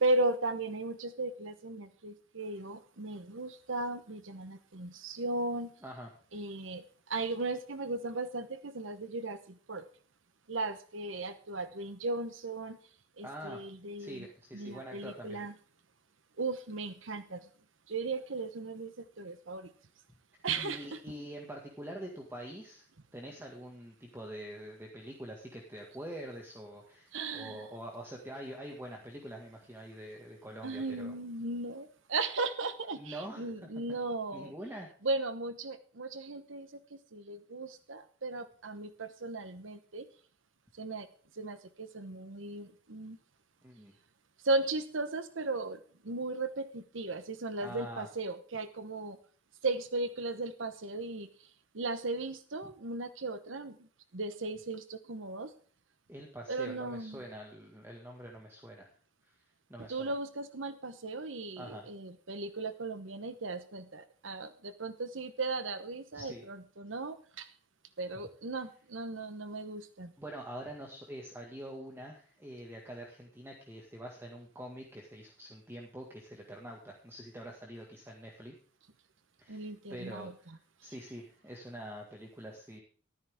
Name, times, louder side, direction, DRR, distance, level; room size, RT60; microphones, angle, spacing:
voice 1, 0.0-5.7 6.3-9.9 10.5-12.8 13.2-14.3 14.5-15.5 16.4-17.5 17.9-19.7 20.4-21.0 27.1-27.7 30.6-34.5 35.0-40.1 40.8-41.1 41.4-43.2 44.4-49.2 49.6-51.3 51.7-53.8 54.1-55.5 56.5-57.2 59.8-67.5 68.0-70.1 79.5-80.3, right 2 dB, 80° right, 11 dB, 1.0 m, -36 dB
voice 2, 13.2-13.6 14.0-15.4 20.6-22.8 23.1-31.1 33.0-34.0 34.3-34.9 43.6-43.9 47.6-48.1 52.6-52.7 56.1-58.9 59.2-59.3 59.7-60.1 61.6-61.9 66.1-66.4 70.2-78.5 79.4-80.5 80.8-82.8, equal, 10° right, 0 dB, 2.0 m, -45 dB
14.5 x 13.0 x 3.7 m, 0.43 s
head